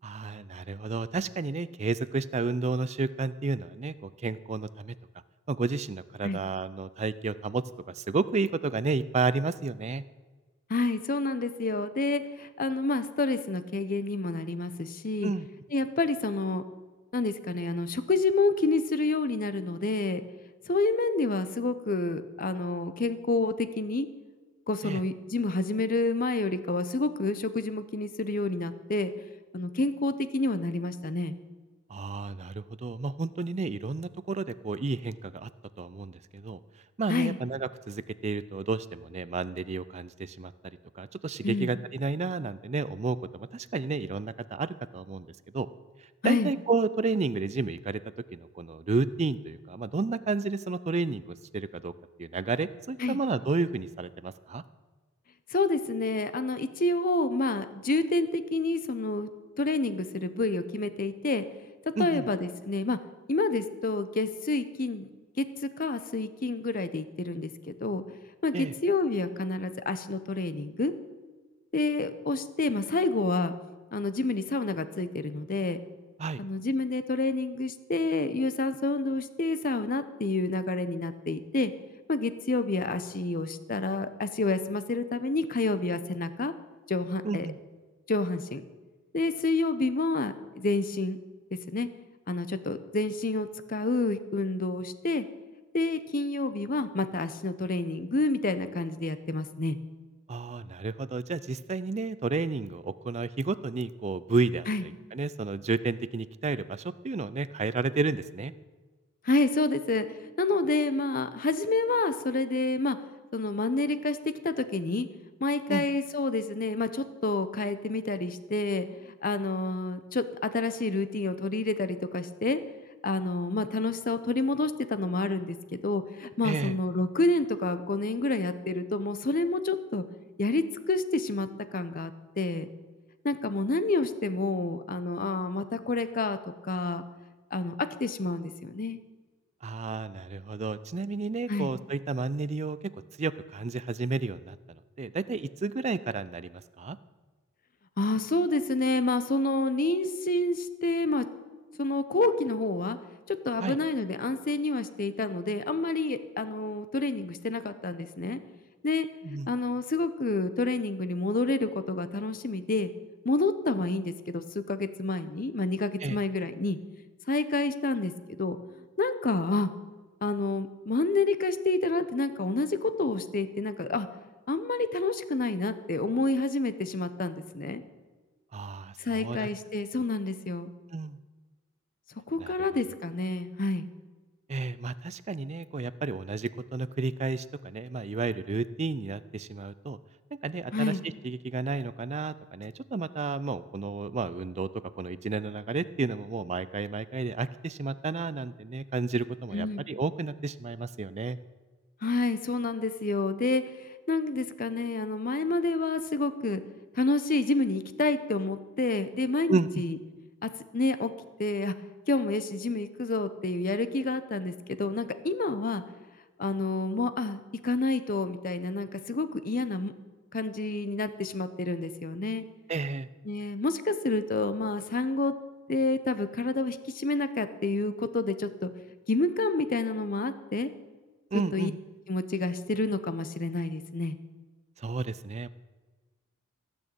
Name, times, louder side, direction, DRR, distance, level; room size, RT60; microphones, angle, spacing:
voice 1, 0.0-5.0 5.5-10.0 15.2-15.5 24.8-25.0 31.9-35.5 35.8-36.6 37.0-40.5 41.0-45.3 45.5-45.7 46.2-48.0 48.3-51.9 52.2-54.6 62.0-62.2 68.5-68.7 76.2-76.4 87.2-87.6 100.3-108.5 115.7-115.8 126.4-126.7 139.6-142.8 143.2-147.0 153.6-153.8 159.2-159.5 166.0-166.2 178.5-179.5 180.9-181.2 182.4-182.5 184.5-190.0 190.4-194.7 195.0-201.4 209.5-209.8 222.7-223.1 231.3-231.8 234.8-235.5, right 3 dB, 30° right, 16 dB, 0.4 m, -31 dB
voice 2, 10.7-15.3 15.7-16.6 17.1-20.2 20.7-24.1 24.7-29.1 29.5-31.3 37.1-37.4 41.4-41.7 46.2-46.5 53.0-53.2 55.5-59.3 59.6-61.4 62.0-63.0 63.3-65.1 65.4-67.5 67.8-68.0 68.4-70.9 71.7-73.5 73.9-75.8 76.4-81.7 82.1-86.5 86.9-87.5 88.1-88.6 89.1-91.2 91.7-91.9 92.3-95.2 95.7-99.8 104.7-104.8 109.2-110.1 110.4-113.0 113.3-114.2 114.4-115.1 115.4-122.6 123.0-130.0 130.4-132.7 133.2-136.4 136.6-137.0 137.5-137.7 138.0-139.0 141.5-141.7 148.0-151.3 151.8-153.0 153.3-158.4 158.8-159.1 159.5-162.9 163.2-166.8 167.3-168.1 168.4-168.6 169.0-169.7 170.2-174.1 174.5-177.8 179.0-180.7 182.3-183.9 190.7-191.0 199.5-199.8 202.0-203.6 204.1-206.6 206.9-210.0 210.4-211.1 211.4-211.7 212.1-215.8 216.4-219.9 220.3-222.4 223.2-225.3 225.7-228.7 229.1-230.7 231.5-231.7 232.1-234.2, left 2 dB, 40° left, 13 dB, 0.7 m, -29 dB
15.5 x 6.3 x 8.8 m, 1.3 s
head